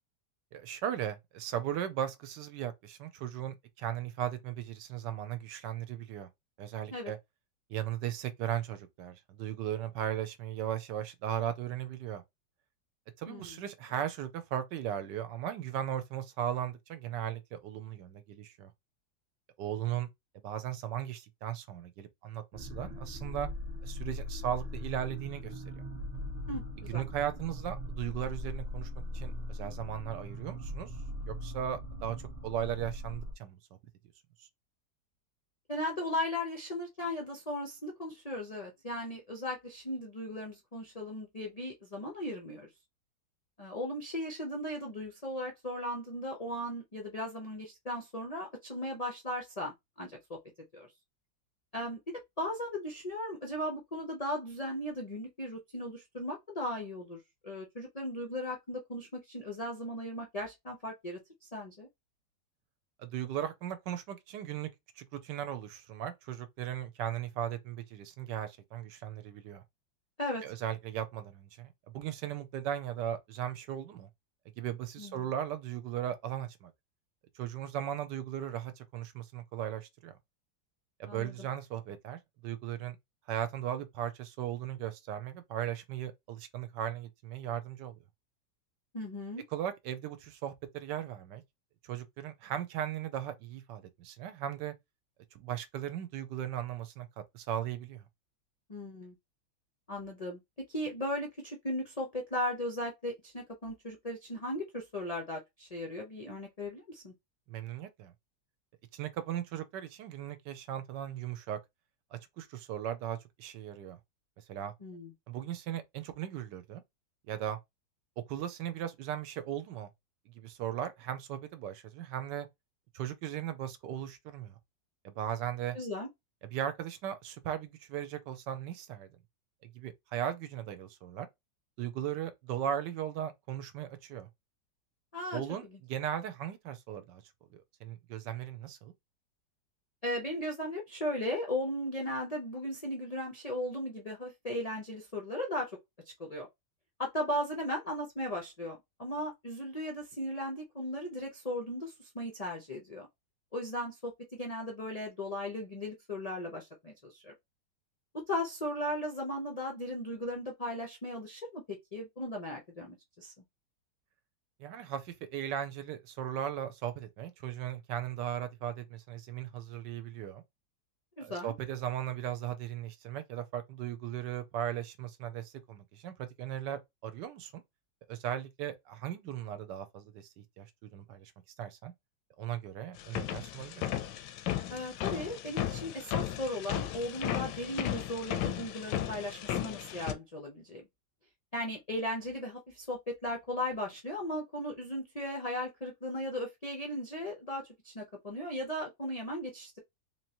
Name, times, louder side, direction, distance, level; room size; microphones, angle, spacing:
voice 1, 0.5-6.3 6.6-7.2 7.7-12.2 13.2-18.7 19.6-20.1 20.4-23.5 23.8-25.8 26.9-30.9 31.3-32.2 32.4-33.6 63.0-64.7 65.0-69.6 70.4-74.1 74.6-76.7 77.4-80.2 81.0-83.0 83.3-88.0 89.5-91.4 91.8-94.7 95.3-97.1 97.3-98.0 107.5-108.1 108.9-111.6 112.1-114.0 114.5-114.7 115.3-116.8 117.3-117.6 118.3-119.9 120.3-122.5 122.9-124.5 125.0-125.8 126.5-129.1 129.7-131.3 131.8-134.3 135.3-135.6 135.9-137.2 137.5-138.9 164.6-170.4 171.2-177.6 178.1-181.3 181.6-181.9 182.4-183.9, right 10 dB, 80° right, 1.3 m, -37 dB
voice 2, 13.3-13.6 26.5-27.0 35.7-42.7 43.6-50.4 50.7-50.9 51.7-61.9 70.2-70.4 75.0-75.3 81.0-81.5 88.9-89.4 98.7-99.2 99.9-100.4 100.7-107.1 114.8-115.1 125.7-126.1 135.1-135.4 140.0-145.7 146.2-146.5 147.0-153.1 153.5-157.3 158.1-163.3 171.2-171.5 184.7-190.9 191.5-199.8, left 1 dB, 75° left, 0.3 m, -37 dB
sound 1, 22.5-33.3, left 1 dB, 40° right, 1.0 m, -40 dB
sound 2, 183.0-190.1, left 11 dB, 90° left, 1.3 m, -35 dB
3.6 x 3.0 x 2.9 m
omnidirectional pair, 1.9 m